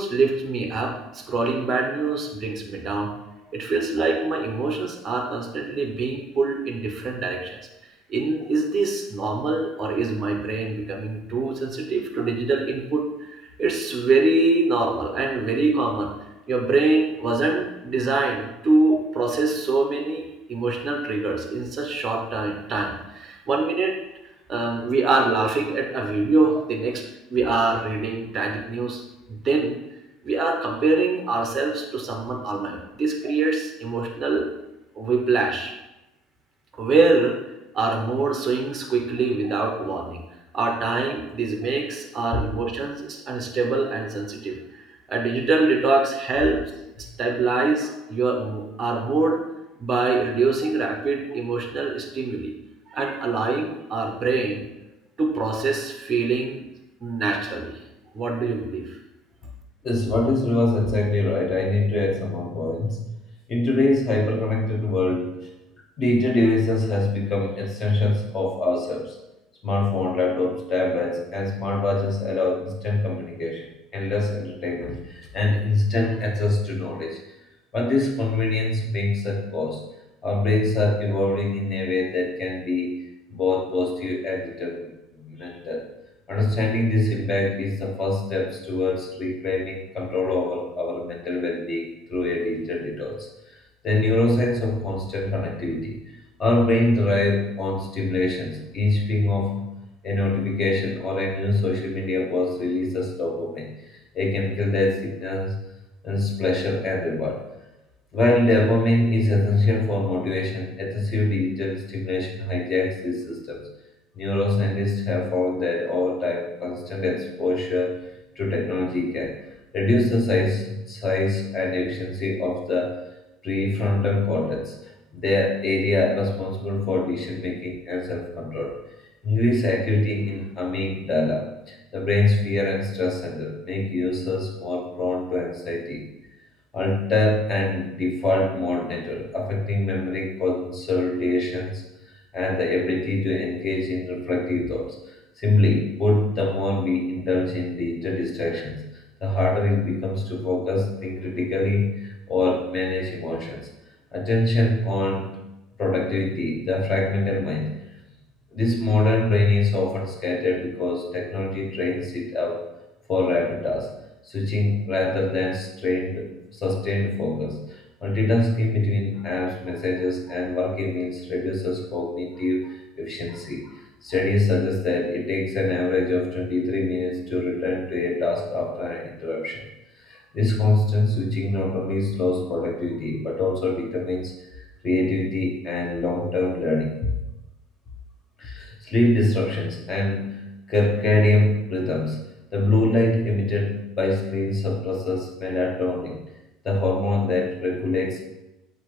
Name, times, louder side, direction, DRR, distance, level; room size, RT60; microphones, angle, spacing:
voice 1, 0.0-3.1 3.5-7.6 8.1-16.1 16.5-24.0 24.5-27.0 27.3-29.0 29.3-29.8 30.2-34.5 35.0-35.7 36.8-37.4 37.7-40.2 40.5-44.6 45.1-46.6 47.0-49.4 49.8-52.5 52.9-54.6 55.2-56.6 57.0-57.8 58.1-59.0, right 3 dB, 25° right, 2 dB, 0.6 m, -24 dB
voice 2, 59.8-63.1 63.5-65.3 66.0-69.2 69.6-77.2 77.7-79.8 80.2-82.9 83.3-84.9 85.1-85.8 86.3-93.3 93.8-96.0 96.4-99.6 100.0-105.5 106.0-107.4 108.1-113.7 114.2-117.9 118.4-119.4 119.7-123.0 123.4-124.7 125.1-128.8 129.2-136.0 136.7-141.8 142.3-148.9 149.2-153.7 154.1-155.3 155.8-157.7 158.5-162.6 163.1-163.9 164.2-179.7 180.0-187.1 188.4-192.2 192.5-196.2 196.6-198.2, left 2 dB, 25° left, 0 dB, 0.9 m, -24 dB
6.5 x 2.5 x 3.0 m, 0.94 s
cardioid pair, 155°, 0 cm